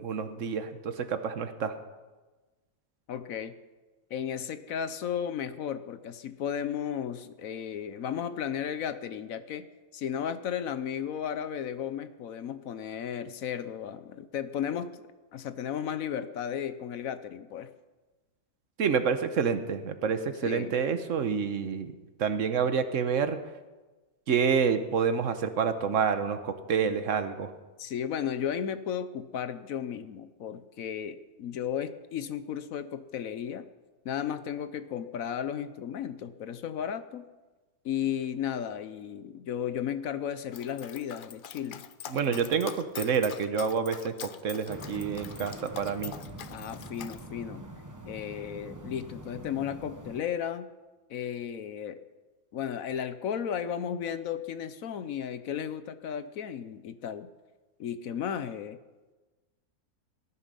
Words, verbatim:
unos días, entonces capaz no está. Ok. En ese caso, mejor, porque así podemos, eh, vamos a planear el catering, ya que si no va a estar el amigo árabe de Gómez, podemos poner cerdo. ah, Te ponemos, o sea, tenemos más libertad de, con el catering, pues. Sí, me parece excelente, me parece Sí. excelente eso y también habría que ver qué podemos hacer para tomar, unos cócteles, algo. Sí, bueno, yo ahí me puedo ocupar yo mismo, porque yo es- hice un curso de coctelería, nada más tengo que comprar los instrumentos, pero eso es barato y nada, y yo, yo me encargo de servir las bebidas de Chile. Bueno, yo tengo coctelera, que yo hago a veces cócteles aquí en casa para mí. Ah, fino, fino. Eh, listo, entonces tenemos la coctelera. eh, bueno, el alcohol, ahí vamos viendo quiénes son y eh, qué les gusta a cada quien y tal. ¿Y qué más? Eh,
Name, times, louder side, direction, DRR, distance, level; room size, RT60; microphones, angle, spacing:
voice 1, 0.0-1.7 18.8-21.9 22.2-23.4 24.3-27.5 42.1-46.2, right 6 dB, 55° right, 9 dB, 1.3 m, -28 dB
voice 2, 3.1-3.5 4.1-9.7 9.9-15.0 15.3-17.7 20.4-20.8 27.8-33.7 34.0-37.3 37.8-41.8 42.3-42.4 46.5-47.6 48.0-50.7 51.1-52.0 52.5-57.3 57.8-58.8, left 8 dB, 65° left, 12 dB, 1.1 m, -34 dB
Dog, 40.5-47.2, left 8 dB, 85° left, 0.4 m, -44 dB
sound 1, 44.7-50.2, right 1 dB, 15° right, 0.7 m, -44 dB
18.0 x 11.0 x 5.5 m, 1.2 s
omnidirectional pair, 1.6 m